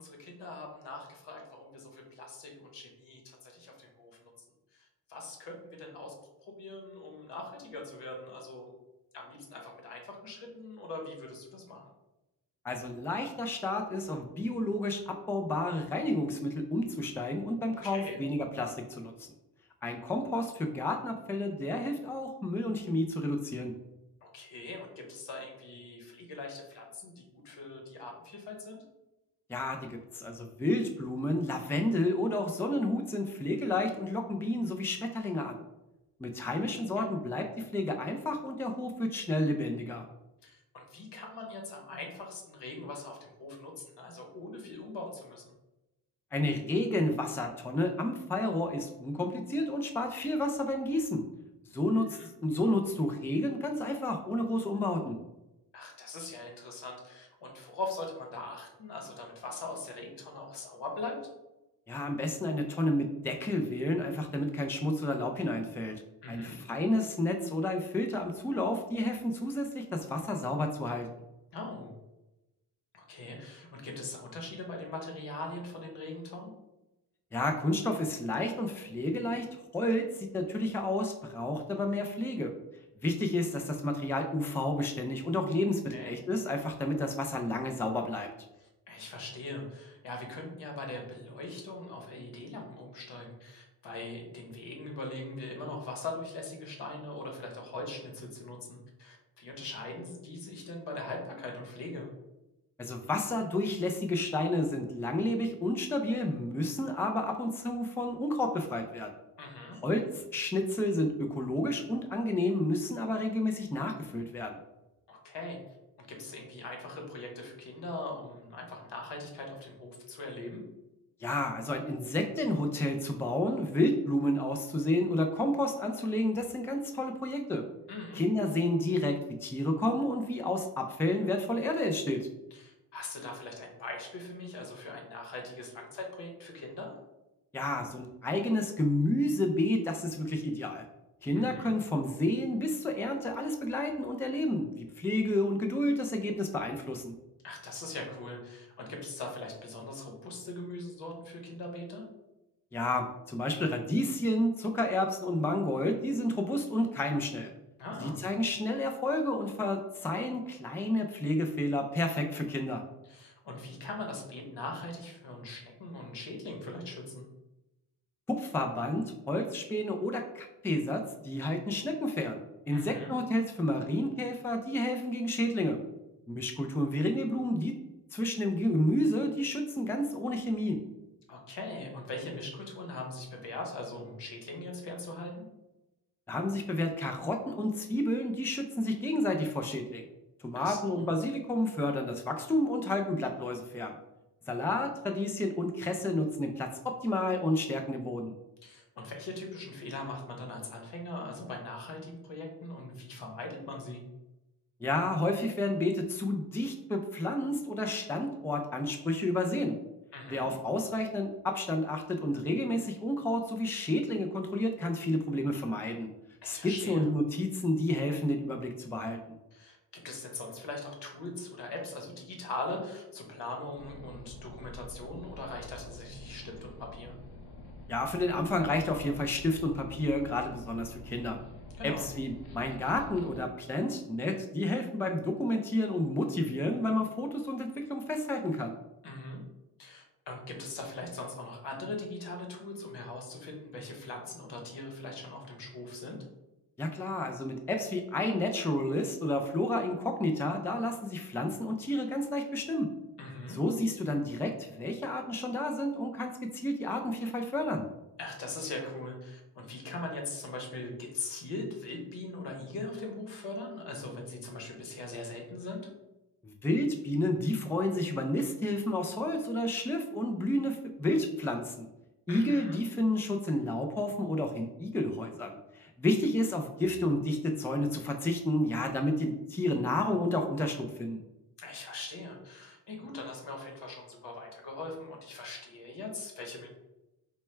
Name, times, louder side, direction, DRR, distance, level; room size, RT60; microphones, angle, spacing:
voice 1, 0.0-4.3 4.7-6.1 6.5-8.7 9.1-11.9 17.7-18.2 24.2-28.8 36.9-37.1 40.4-45.4 52.1-52.3 55.7-61.2 66.2-66.5 71.5-71.9 72.9-76.5 85.9-86.1 88.9-102.1 109.4-109.8 115.1-120.6 127.9-128.2 132.5-136.9 141.4-141.7 147.4-152.0 157.8-158.2 163.1-167.2 172.7-173.1 181.3-185.4 190.5-191.1 198.6-204.0 210.1-210.5 216.4-217.1 219.5-227.2 231.8-232.1 239.0-239.4 239.8-246.2 253.2-253.6 258.2-265.9 272.3-272.8 281.6-286.7, left 2 dB, 90° left, 2 dB, 0.9 m, -41 dB
voice 2, 12.6-19.3 19.8-23.7 29.5-35.6 36.2-40.0 46.3-51.2 51.7-55.2 61.9-66.0 66.3-71.1 77.3-82.5 83.0-88.3 102.8-109.1 109.8-114.6 121.2-127.6 128.1-132.3 137.5-140.9 141.2-147.1 152.7-157.5 158.0-162.8 168.3-172.4 172.7-175.8 176.3-177.7 178.1-180.8 186.3-190.0 190.4-194.0 194.5-198.3 204.8-209.8 210.3-216.1 216.4-219.4 227.9-231.4 231.8-238.8 246.8-252.9 253.5-257.8 266.4-271.9 272.3-281.2, left 1 dB, 5° left, 4 dB, 0.3 m, -31 dB
sound 1, 223.8-233.4, left 2 dB, 65° left, 0.6 m, -47 dB
4.2 x 2.2 x 3.2 m, 0.96 s
cardioid pair, 95°, 41 cm